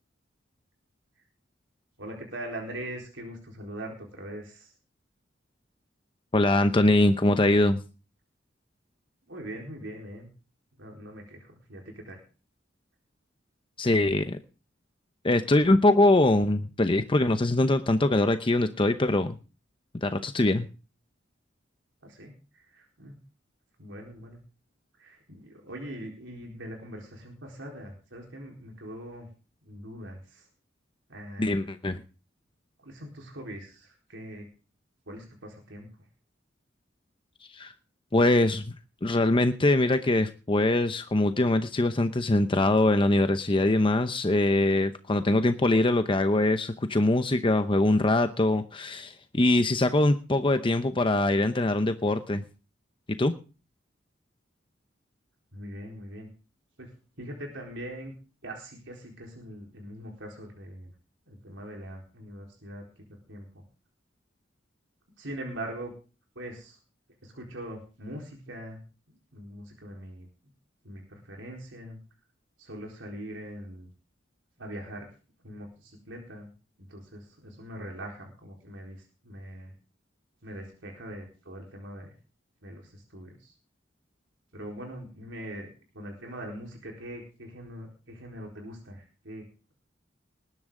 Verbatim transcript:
Hola, ¿qué tal, Andrés? Qué gusto saludarte otra vez. Hola Anthony, ¿cómo te ha ido? Muy bien, muy bien, ¿eh? No, no me quejo. ¿Y a ti qué tal? Sí, estoy un poco feliz porque no está haciendo tanto, tanto calor aquí donde estoy, pero de rato estoy bien. ¿Ah, sí? Mm, Bueno, bueno. Y- Oye, y, y de la conversación pasada, ¿sabes qué? Me quedó dudas. Ah, Dime. ¿cuáles son tus hobbies? ¿Qué, cuál es tu pasatiempo? Pues realmente mira que después, como últimamente estoy bastante centrado en la universidad y demás, eh, cuando tengo tiempo libre lo que hago es escucho música, juego un rato y si saco un poco de tiempo para ir a entrenar un deporte. ¿Y tú? Muy bien, muy bien. Pues fíjate también, casi, casi, casi el, el mismo caso de el tema de la universidad quita tiempo. Sin embargo, pues escucho música, música de mi, de mi preferencia. Suelo salir en- a viajar en motocicleta, entonces eso me relaja, como que me, dis- me, me despeja de todo el tema de, de los estudios. Pero bueno, dime, con el tema de la música, ¿qué, qué género, qué género te gusta? ¿Qué?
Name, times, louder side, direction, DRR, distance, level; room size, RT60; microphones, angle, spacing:
voice 1, 2.0-4.7 9.3-10.3 10.7-12.2 22.0-23.2 23.8-24.4 25.0-29.3 29.6-30.5 31.1-31.6 32.8-34.5 35.1-35.9 55.5-56.3 56.8-58.1 58.4-60.9 61.3-63.6 65.2-65.9 66.4-66.8 67.2-68.8 69.1-70.3 70.8-72.0 72.6-73.9 74.6-75.1 75.4-76.5 76.8-79.7 80.4-82.1 82.6-83.5 84.5-89.5, right 1 dB, 85° right, 1 dB, 4.2 m, -42 dB
voice 2, 6.3-7.8 13.8-14.4 15.2-19.3 19.9-20.7 31.4-32.0 37.5-37.7 38.1-38.7 39.0-52.4 53.1-53.3, left 2 dB, 25° left, 9 dB, 0.7 m, -23 dB
20.0 x 11.0 x 3.8 m, 0.35 s
head